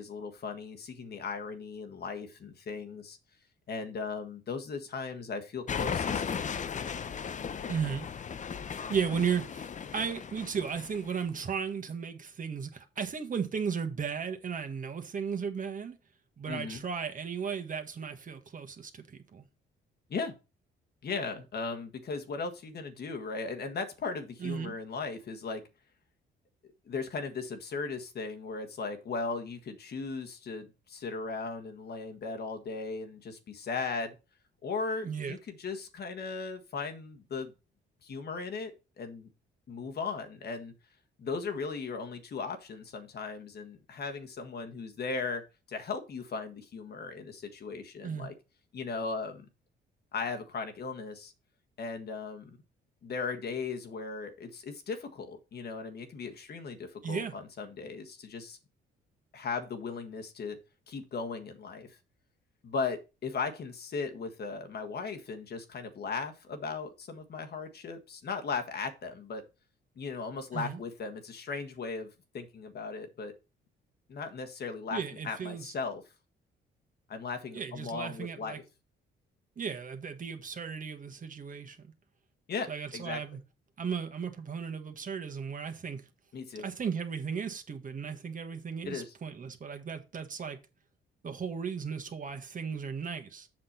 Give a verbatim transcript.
is a little funny, seeking the irony in life and things. And um, those are the times I feel closest to nature. Mhm. Yeah, when you're I me too. I think when I'm trying to make things I think when things are bad and I know things are bad, but I hmm try anyway, that's when I feel closest to people. Yeah, yeah. Um, because what else are you gonna do, right? And and that's part of the Mhm. humor in life is like there's kind of this absurdist thing where it's like, well, you could choose to sit around and lay in bed all day and just be sad, or Yeah. you could just kind of find the humor in it and move on. And those are really your only two options sometimes. And having someone who's there to help you find the humor in a situation, Mhm. like, you know, um, I have a chronic illness, and um, there are days where it's it's difficult. You know what I mean? It can be extremely difficult Yeah. on some days to just have the willingness to keep going in life. But if I can sit with uh, my wife and just kind of laugh about some of my hardships, not laugh at them, but you know, almost laugh Mhm. with them. It's a strange way of thinking about it, but not necessarily Yeah, laughing it at feels myself. I'm laughing yeah, just along laughing with at life. like yeah, at, at the absurdity of the situation. Yeah, Like that's why exactly. I'm I'm a I'm a proponent of absurdism where I think Me too. I think everything is stupid and I think everything It is is. pointless, but like that that's like the whole reason as to why things are nice.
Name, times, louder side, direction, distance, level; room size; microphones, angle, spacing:
voice 1, 0.0-3.2 3.7-6.2 16.5-16.8 20.1-20.3 21.0-25.6 26.8-34.1 34.6-37.5 38.0-39.3 39.7-40.7 41.2-45.4 45.7-48.3 48.7-49.4 50.1-51.3 51.8-52.6 53.0-58.6 59.3-60.6 60.9-62.0 62.6-69.4 69.9-72.1 72.3-73.3 74.1-76.0 77.1-78.6 82.5-83.2 86.3-86.6 88.8-89.1, left 4 dB, 55° left, 1.6 m, -37 dB
sound 1, 5.7-11.2, left 7 dB, 40° left, 0.7 m, -36 dB
voice 2, 7.7-8.1 8.9-9.7 9.9-16.0 16.4-19.4 24.4-24.8 35.0-35.4 48.0-48.3 57.0-57.3 70.5-70.8 74.9-75.7 77.5-78.6 79.6-81.8 82.7-83.4 83.8-86.0 86.6-90.6 91.2-93.5, right 6 dB, 40° right, 1.6 m, -35 dB
7.6 x 6.1 x 4.3 m
cardioid pair, 90°, 20 cm